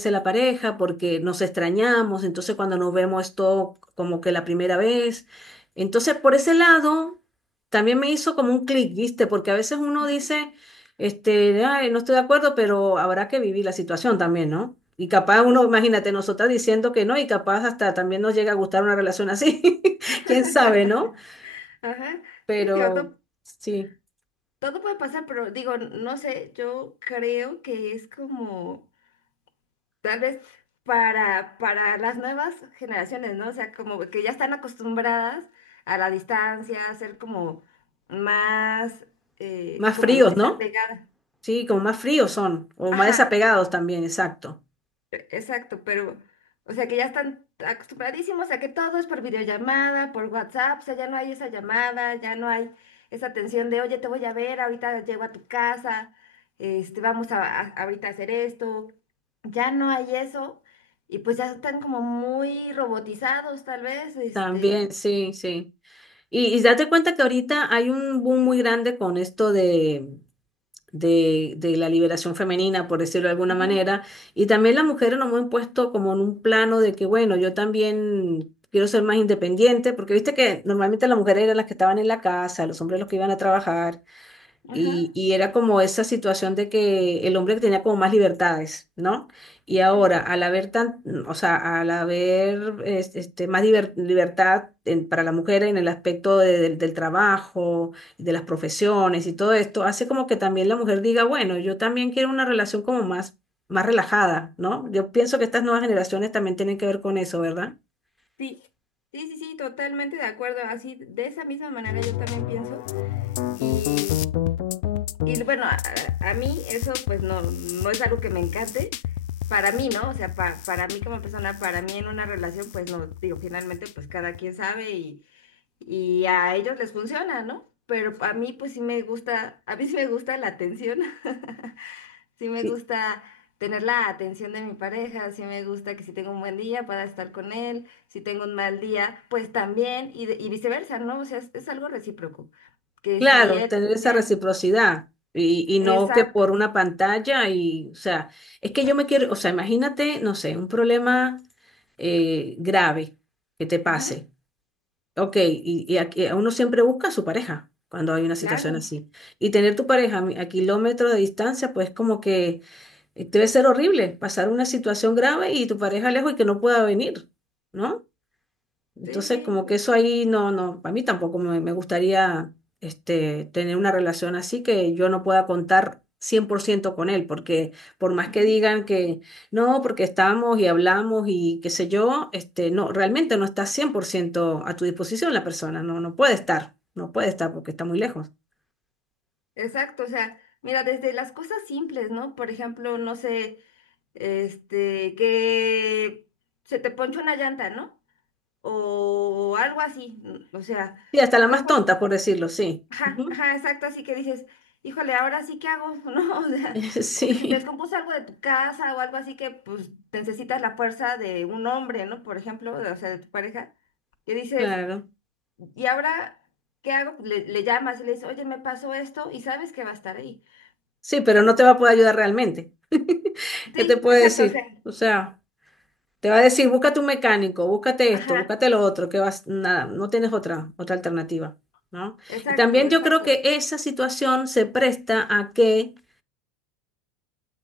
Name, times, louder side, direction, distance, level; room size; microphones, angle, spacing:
voice 1, 0.0-7.1 7.7-10.5 11.0-14.7 15.0-21.1 22.5-23.1 23.6-23.9 39.8-40.6 41.4-44.6 64.3-65.7 66.3-70.2 70.9-78.5 78.7-84.3 84.7-103.3 103.7-107.7 132.6-132.7 143.2-145.0 145.3-151.4 152.0-153.1 153.6-154.2 155.2-157.6 157.9-162.9 163.2-167.2 167.7-168.0 169.0-172.5 172.8-175.9 176.2-186.7 187.0-188.3 201.1-202.8 203.2-203.3 206.7-207.6 214.6-215.0 221.0-222.7 222.9-224.5 225.0-225.3 226.2-231.5 231.9-235.9, left 1 dB, 5° left, 0.6 m, -21 dB
voice 2, 20.1-20.7 21.4-23.1 24.6-28.8 30.0-30.6 30.9-37.6 38.1-39.0 39.4-40.2 40.6-41.0 42.9-43.3 45.1-46.2 46.7-56.1 56.6-58.9 59.4-60.6 61.1-64.8 73.5-73.8 84.6-85.1 89.9-90.2 108.4-108.6 109.1-113.1 113.6-114.3 115.3-118.9 119.5-125.2 125.9-127.6 127.9-142.7 143.0-144.3 145.8-146.3 153.9-154.1 158.4-158.9 169.1-169.8 178.2-178.5 189.6-190.4 190.6-193.6 194.1-196.2 196.7-197.9 198.6-201.1 201.5-201.8 202.9-204.6 204.8-213.7 214.3-214.8 215.6-216.4 216.8-220.7 223.7-223.9 224.2-224.6 228.1-228.4 232.3-233.3, left 7 dB, 75° left, 1.2 m, -27 dB
sound 1, 111.9-124.4, left 14 dB, 55° left, 0.3 m, -29 dB
8.2 x 3.0 x 4.9 m
supercardioid pair, 165°, 0 cm